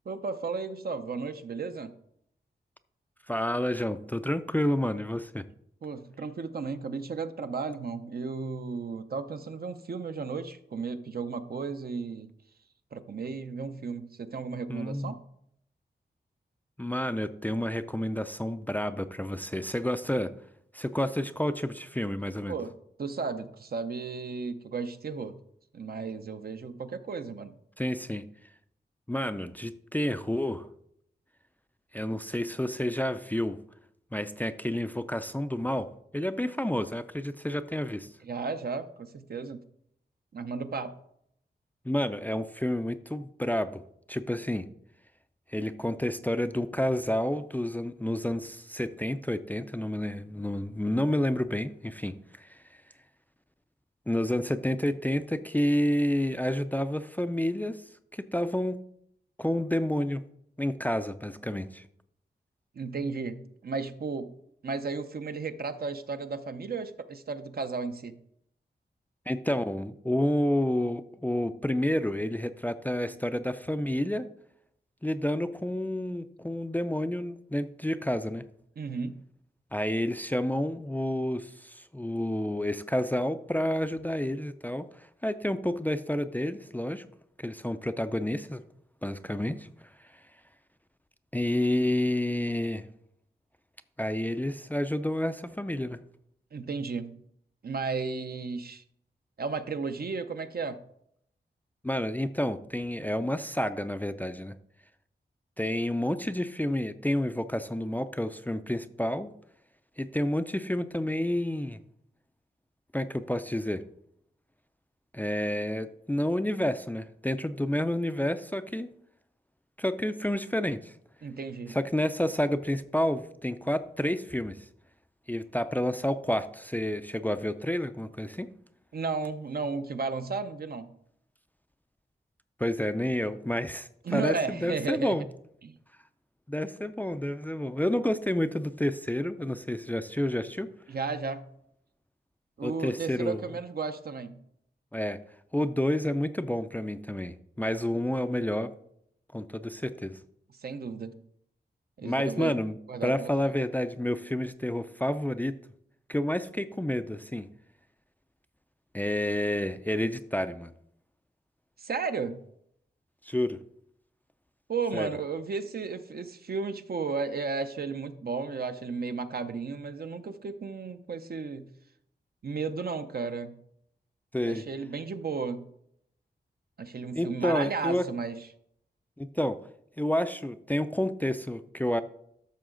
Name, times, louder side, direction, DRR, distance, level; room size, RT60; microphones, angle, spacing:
voice 1, 0.1-2.0 5.8-12.3 12.9-15.2 22.5-22.7 23.0-25.4 25.7-27.5 38.2-39.6 40.3-41.0 62.8-64.3 64.6-68.2 78.8-79.2 96.5-97.2 97.6-98.8 99.4-100.8 121.2-121.8 128.9-130.9 134.0-135.2 135.6-135.8 140.9-141.5 142.6-144.4 150.6-151.2 152.0-152.6 152.9-153.3 161.8-162.4 164.7-171.7 172.4-173.6 174.4-175.7 176.8-178.4, right 4 dB, 60° right, 9 dB, 0.7 m, -34 dB
voice 2, 3.3-5.4 14.7-15.2 16.8-20.3 20.7-22.6 27.8-28.3 29.1-30.7 31.9-33.6 34.1-35.9 36.1-38.1 41.9-43.8 44.1-44.7 45.5-52.6 54.1-57.8 58.1-58.8 59.4-60.2 60.6-61.8 69.3-74.3 75.0-78.4 79.7-87.0 87.4-88.6 89.0-89.7 91.3-92.8 94.0-96.0 101.8-104.5 105.6-109.3 110.0-111.8 112.9-113.8 115.1-118.9 119.8-120.9 121.7-124.7 125.3-128.5 132.6-135.2 136.5-140.7 142.6-143.4 144.9-145.2 145.5-148.7 149.3-150.2 152.0-152.7 153.0-155.6 156.1-157.5 158.9-160.7 163.2-163.6 164.9-165.1 174.3-174.6 177.2-178.0 179.2-179.6 180.0-182.0, left 1 dB, 10° left, 11 dB, 0.4 m, -29 dB
12.5 x 6.4 x 3.8 m, 0.73 s
wide cardioid pair, 100°, 18 cm